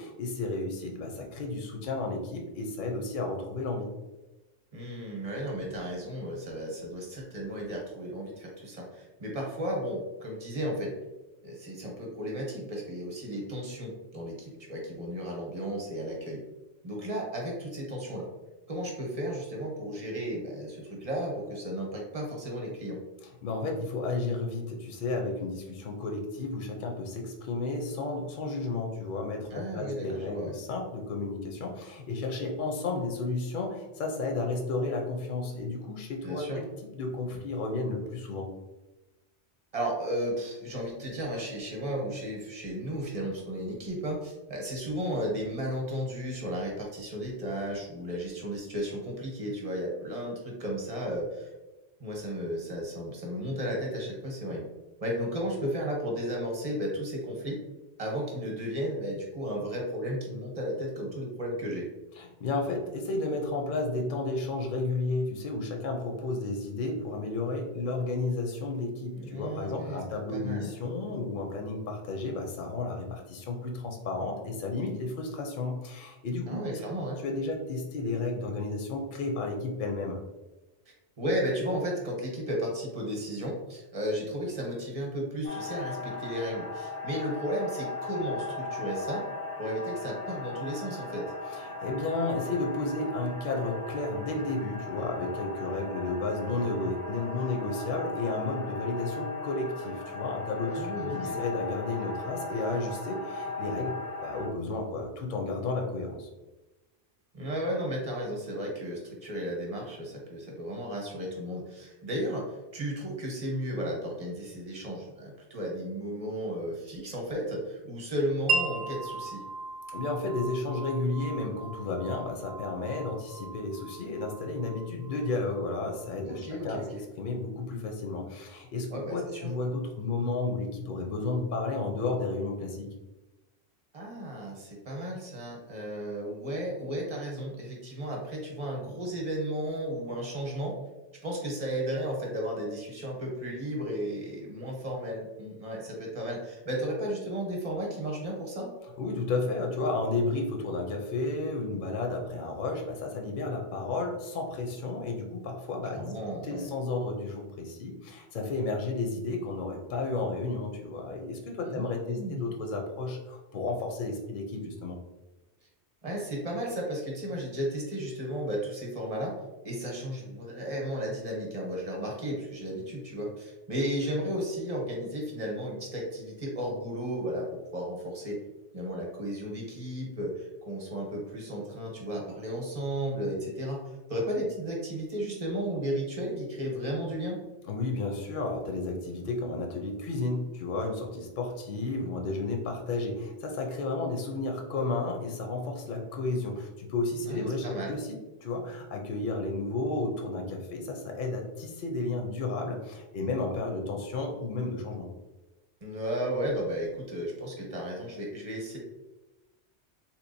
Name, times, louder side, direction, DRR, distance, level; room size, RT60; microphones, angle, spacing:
voice 1, 0.0-3.9 23.2-36.7 36.9-38.5 62.2-76.8 77.2-80.2 91.5-106.3 119.9-126.8 127.2-132.9 149.0-156.1 156.4-165.0 187.6-205.1, left 3 dB, 55° left, 2 dB, 0.6 m, -32 dB
voice 2, 4.7-10.9 11.4-16.4 16.8-18.3 18.7-23.0 29.5-30.5 36.2-36.6 39.7-51.5 52.0-54.7 55.0-57.6 58.0-61.8 69.2-70.0 70.3-70.7 76.5-77.2 80.9-89.3 89.6-91.3 100.7-101.4 107.3-119.4 126.2-127.0 128.9-129.5 133.9-140.8 141.2-148.7 155.9-156.7 161.7-162.5 166.0-169.4 169.6-178.4 178.7-183.8 184.1-187.4 191.9-192.1 197.2-198.0 205.8-208.8, equal, 35° right, -1 dB, 0.9 m, -34 dB
sound 1, 85.4-104.5, left 3 dB, 85° left, 1.0 m, -38 dB
Wind chime, 118.5-126.1, right 3 dB, 55° right, 0.4 m, -37 dB
3.6 x 3.0 x 2.6 m, 1.1 s
omnidirectional pair, 1.2 m